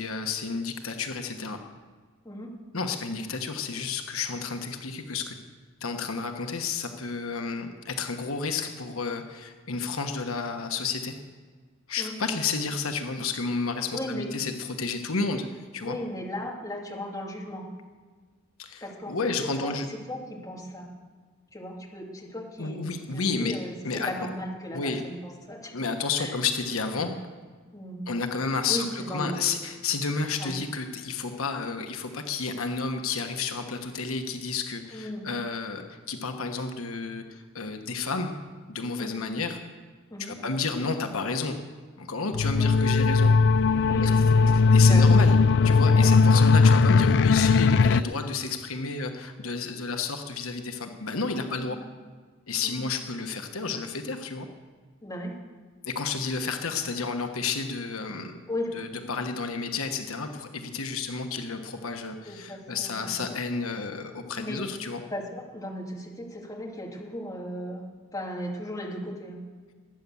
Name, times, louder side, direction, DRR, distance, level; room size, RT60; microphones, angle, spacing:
voice 1, 0.0-1.6 2.7-5.3 5.8-11.1 11.9-15.5 15.7-16.0 18.6-19.9 22.6-23.5 23.8-24.1 24.7-25.0 25.7-27.1 28.1-38.3 38.7-39.6 40.2-41.5 42.0-43.3 44.0-44.1 44.5-45.4 45.6-51.8 52.5-54.5 55.8-58.3 58.7-65.0, left 4 dB, 85° left, 6 dB, 1.3 m, -31 dB
voice 2, 13.9-14.3 15.8-17.7 18.8-20.9 21.5-25.7 26.2-26.3 27.7-28.0 28.7-29.6 30.4-30.5 34.9-35.3 39.0-39.2 40.1-40.4 42.6-42.8 43.9-44.1 44.8-45.1 46.0-46.2 51.6-51.8 52.6-52.8 55.0-55.3 58.5-58.9 62.2-63.1 64.4-64.6 65.1-67.9 68.1-69.4, left 1 dB, 15° left, -1 dB, 2.6 m, -36 dB
sound 1, 42.3-48.0, left 4 dB, 60° left, 0.4 m, -18 dB
19.5 x 9.5 x 7.1 m, 1.5 s
head